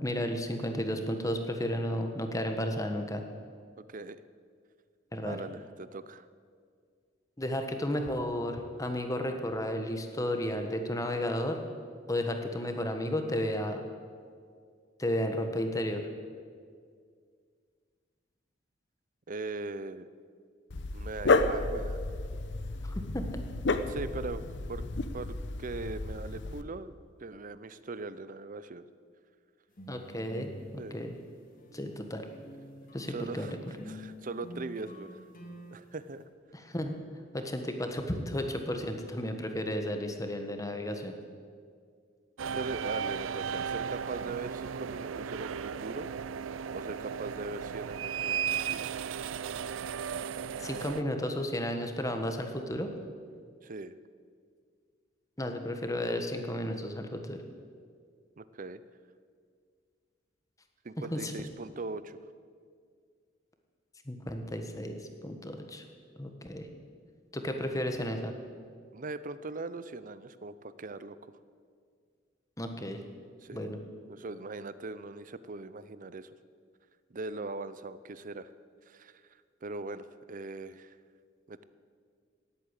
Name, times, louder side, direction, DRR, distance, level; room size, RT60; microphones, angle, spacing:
voice 1, 0.0-3.2 5.1-5.4 7.4-11.6 12.1-13.9 15.0-16.0 22.8-23.2 29.9-31.1 31.7-32.2 32.9-33.5 36.5-37.0 37.3-41.1 50.6-52.9 55.4-57.4 61.0-61.3 64.1-65.8 66.2-66.7 67.3-68.3 72.6-73.0 73.5-73.8, left 1 dB, 15° left, 5 dB, 1.4 m, -33 dB
voice 2, 3.8-4.2 5.2-6.3 19.3-20.1 20.9-22.0 23.9-24.4 24.7-24.8 25.1-28.9 30.8-31.0 33.1-35.2 35.7-36.2 42.5-46.1 46.7-48.9 53.6-54.0 58.4-58.8 60.8-62.2 68.9-71.2 73.4-73.7 74.1-76.3 77.1-78.5 78.9-79.2 79.6-80.9 81.5-81.6, right 3 dB, 45° right, 14 dB, 0.6 m, -40 dB
Dog, 20.7-26.6, left 2 dB, 65° left, 0.8 m, -31 dB
sound 1, 29.7-32.0 32.3-36.3, equal, 45° left, 2.4 m, -48 dB
sound 2, 42.4-51.0, right 7 dB, 85° right, 0.4 m, -35 dB
18.5 x 8.6 x 8.3 m, 2.1 s
head